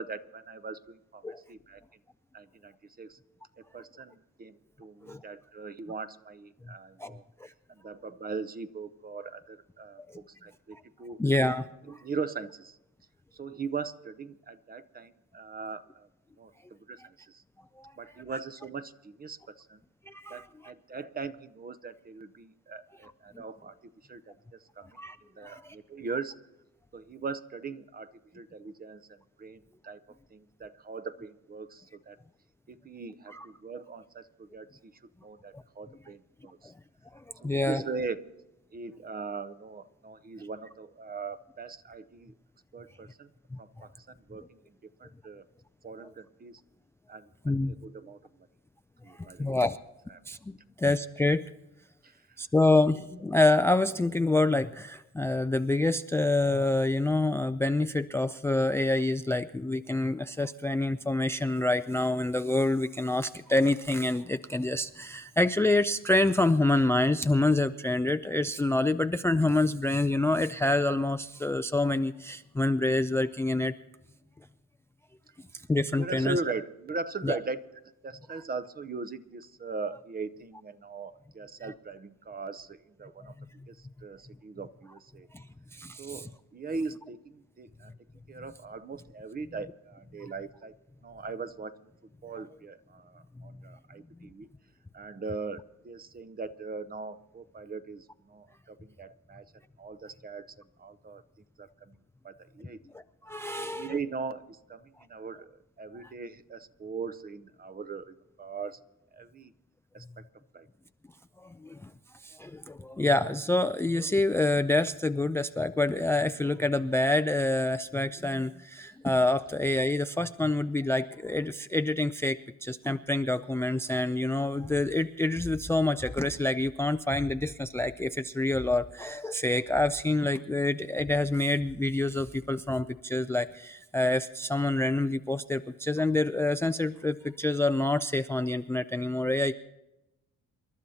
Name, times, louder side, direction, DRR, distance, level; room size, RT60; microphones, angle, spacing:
voice 1, 0.0-1.8 2.3-3.2 3.6-7.3 7.7-11.2 11.9-12.8 13.3-16.1 16.4-17.4 18.0-19.8 20.3-25.0 25.4-26.3 26.9-30.0 30.3-32.2 32.7-34.9 35.2-36.7 37.4-38.3 38.7-42.3 42.7-43.3 43.6-45.5 45.8-46.6 47.1-48.5 49.0-49.6 50.1-50.2 52.0-52.4 76.0-77.6 78.0-83.4 83.7-85.3 86.0-87.9 88.3-90.7 91.0-91.9 92.2-94.5 94.9-99.5 99.8-101.2 101.6-102.0 102.2-102.8 103.6-108.8 109.1-109.5 109.9-110.3 110.5-110.7, right 4 dB, 30° right, 13 dB, 0.7 m, -40 dB
voice 2, 11.2-12.0 17.8-17.9 20.1-20.4 23.3-23.4 25.0-25.2 25.4-25.8 33.4-33.5 35.5-35.6 36.6-36.7 37.4-37.8 43.5-43.6 47.4-47.7 49.4-49.8 50.3-50.4 50.8-51.4 52.4-73.7 75.7-76.4 77.2-77.4 81.6-81.7 85.3-85.4 85.7-86.2 102.9-103.9 111.4-111.9 112.2-139.5, left 2 dB, 10° left, 12 dB, 0.4 m, -27 dB
28.0 x 12.0 x 2.8 m, 0.95 s
cardioid pair, 90°, 30 cm